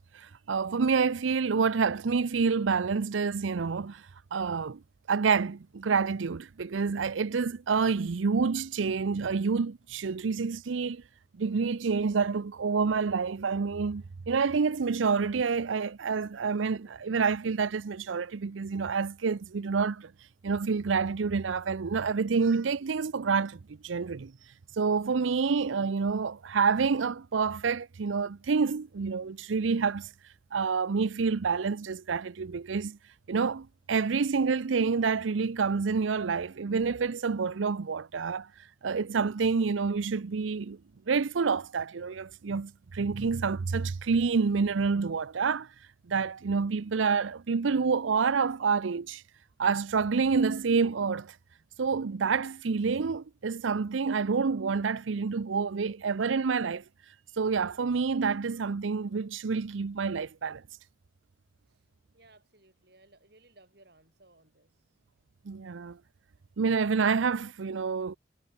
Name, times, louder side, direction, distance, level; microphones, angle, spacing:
voice 1, 0.1-4.0 4.3-4.8 5.1-11.0 11.3-20.1 20.4-24.3 24.8-30.1 30.5-33.0 33.3-38.5 38.8-40.8 41.1-45.7 46.1-49.2 49.6-51.3 51.8-56.8 57.4-60.6 65.5-66.0 66.6-68.2, right 5 dB, 90° right, 0.6 m, -28 dB
voice 2, 62.1-65.0, right 2 dB, 55° right, 7.0 m, -60 dB
head